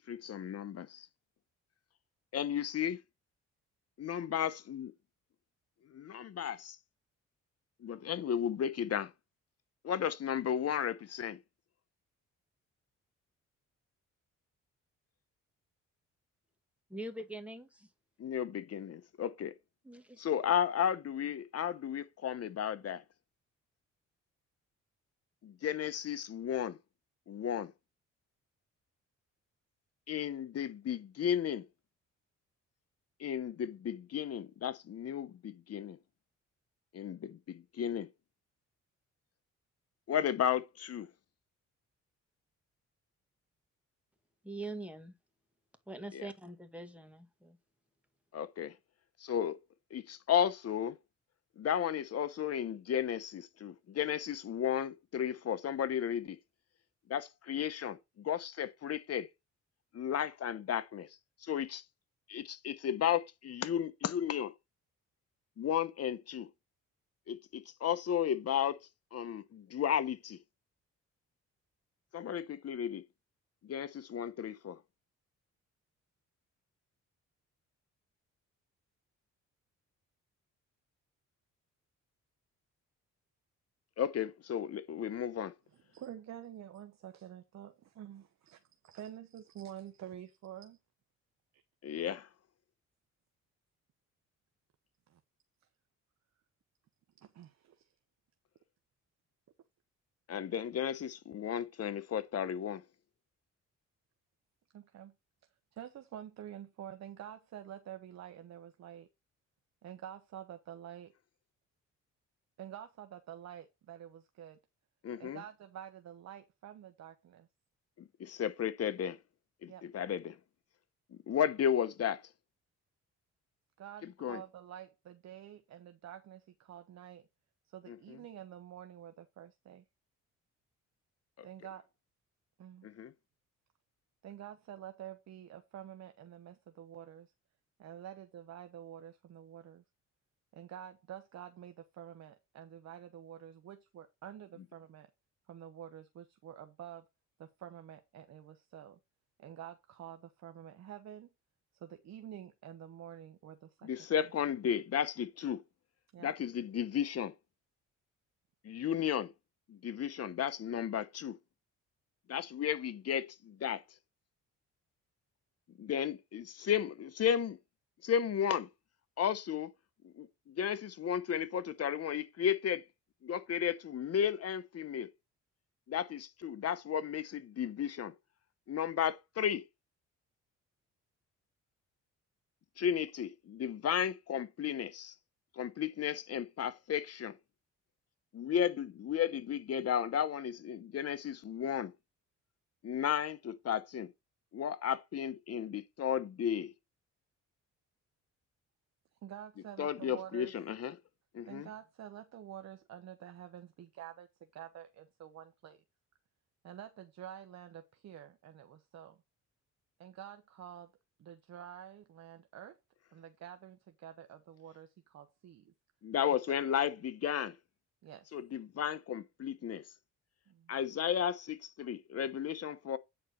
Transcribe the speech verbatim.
treat some numbers. And you see, numbers, numbers, but anyway, we'll break it down. What does number one represent? New beginnings. New beginnings. Okay. So how, how do we how do we come about that? Genesis one, one. In the beginning. In the beginning. That's new beginning. In the beginning. What about two? Union. Witnessing yeah. and division. Okay. So it's also, that one is also in Genesis too. Genesis one, three, four. Somebody read it. That's creation. God separated light and darkness. So it's it's it's about un, union. One and two. It, it's also about um duality. Somebody quickly read it. Genesis one, three, four. Okay, so we move on. We're getting it. One second. I thought um, Genesis one, three, four. Yeah. And then Genesis one, twenty-four, thirty-one. Okay. Genesis one, three, and four. Then God said, "Let there be light," and there was light. And God saw that the light And God saw that the light, that it was good. Mm-hmm. And God divided the light from the darkness. It separated them. It yep. divided them. What day was that? God Keep called going. the light the day, and the darkness he called night. So the mm-hmm. evening and the morning were the first day. Okay. Then God mm, mm-hmm. Then God said, "Let there be a firmament in the midst of the waters, and let it divide the waters from the waters." And God, thus God made the firmament and divided the waters which were under the firmament from the waters which were above the firmament, and it was so. And God called the firmament heaven. So the evening and the morning were the second, the second day. day. That's the two. Yeah. That is the division. Union, division. That's number two. That's where we get that. Then same, same, same one. Also, Genesis one, twenty-four to thirty-one, he created, God created two, male and female. That is two. That's what makes it division. Number three, Trinity, divine completeness, completeness and perfection. Where did, where did we get that one? That one is in Genesis one, nine to thirteen. What happened in the third day? God the said, third day of waters, creation. Uh-huh. Mm-hmm. And God said, "Let the waters under the heavens be gathered together into one place, and let the dry land appear." And it was so. And God called the dry land earth, and the gathering together of the waters he called seas. That was when life began. Yes. So divine completeness. Mm-hmm. Isaiah six three, Revelation four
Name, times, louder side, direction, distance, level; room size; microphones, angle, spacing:
voice 1, 0.1-1.1 2.3-3.0 4.0-4.9 5.9-6.8 7.8-9.1 9.8-11.4 18.2-19.5 20.2-23.0 25.4-26.8 27.3-27.7 30.1-31.7 33.2-36.0 36.9-38.1 40.1-41.1 46.1-46.3 48.3-48.7 49.2-49.6 49.9-51.0 51.6-56.4 57.1-59.3 59.9-61.1 61.4-61.8 62.3-64.5 65.6-66.5 67.3-68.8 69.1-70.4 72.1-73.0 73.6-74.8 84.0-85.5 91.8-92.3 100.3-102.8 115.0-115.4 118.2-119.2 119.6-120.3 121.3-122.2 124.2-124.4 127.9-128.2 132.8-133.1 153.8-155.6 156.2-157.3 158.6-159.3 159.7-161.3 162.3-163.8 165.8-167.6 168.0-168.7 169.2-169.7 170.0-172.8 173.2-175.1 175.9-178.1 178.7-179.6 182.8-185.1 185.6-187.3 188.3-191.9 192.8-194.1 194.5-196.7 199.8-201.0 201.3-201.7 216.0-217.5 218.3-219.8 220.7-223.0, left 9 dB, 55° left, 1.1 m, -34 dB
voice 2, 16.9-17.9 19.8-20.3 44.4-45.1 45.9-47.6, right 2 dB, 5° right, 2.0 m, -44 dB
voice 3, 85.9-90.8 95.1-95.2 97.2-97.9 104.7-105.1 105.7-109.1 109.8-111.1 112.6-114.6 115.2-117.5 119.7-119.9 123.8-127.3 127.7-129.8 131.4-131.9 132.6-132.9 134.2-137.3 137.8-139.8 140.5-145.1 145.5-147.0 147.4-149.0 149.4-151.3 151.8-153.9 154.2-154.3 156.1-156.3 199.2-200.5 201.4-204.3 204.5-205.8 206.6-209.2 210.0-210.9 211.2-212.8 213.1-215.7 218.0-218.3 220.5-220.7, right 10 dB, 60° right, 1.1 m, -48 dB
9.2 x 4.4 x 5.2 m
cardioid pair, 90°, 30 cm